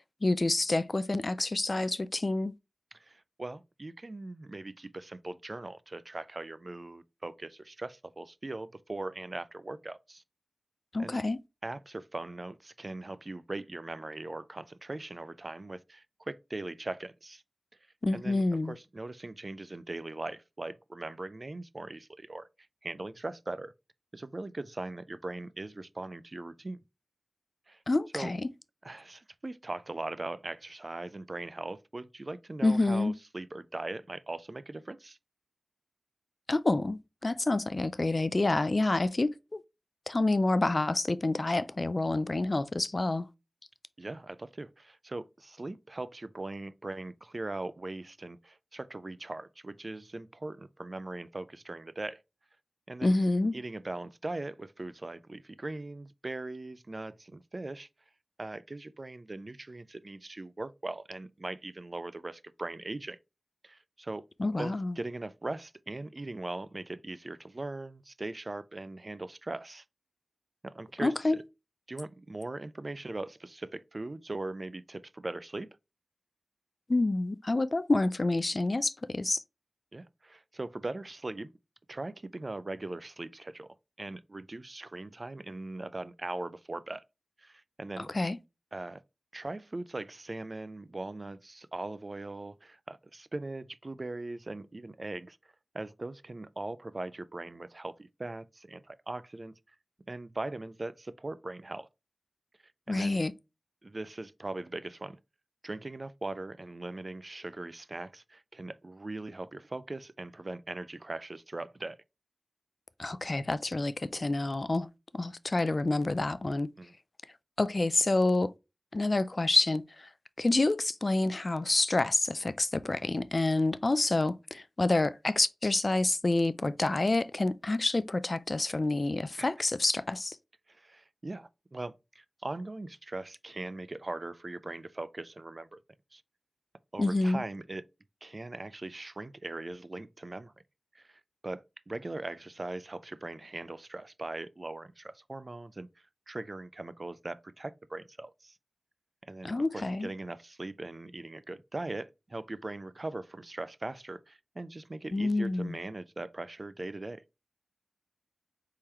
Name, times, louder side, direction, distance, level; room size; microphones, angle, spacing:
voice 1, 0.2-2.5 10.9-11.4 18.0-18.8 27.9-28.5 32.6-33.1 36.5-39.6 40.1-43.3 53.0-53.6 64.4-65.0 71.0-71.4 76.9-79.4 88.1-88.4 102.9-103.3 113.0-114.9 115.1-116.7 117.6-118.5 118.9-120.1 120.4-130.4 137.0-137.4 149.4-150.1 155.1-155.8, left 2 dB, 50° left, 0.3 m, -28 dB
voice 2, 2.9-10.2 11.0-11.2 11.6-17.4 18.1-22.5 22.8-23.7 24.1-26.8 27.7-27.8 28.1-28.3 28.8-35.2 44.0-52.2 52.9-53.1 53.5-57.9 58.4-63.2 63.6-64.2 64.6-69.8 70.6-71.4 71.9-75.7 79.9-81.5 81.9-83.7 84.0-87.0 87.4-88.1 88.7-89.0 89.3-95.4 95.7-99.6 100.1-101.9 102.9-103.2 103.8-105.2 105.6-112.0 116.8-116.9 129.4-129.5 130.7-135.8 136.1-136.2 136.9-137.8 138.2-140.5 140.9-145.9 146.3-148.6 149.3-157.2, right 2 dB, 50° right, 0.3 m, -40 dB
4.3 x 3.7 x 2.9 m
wide cardioid pair, 50°, 0 cm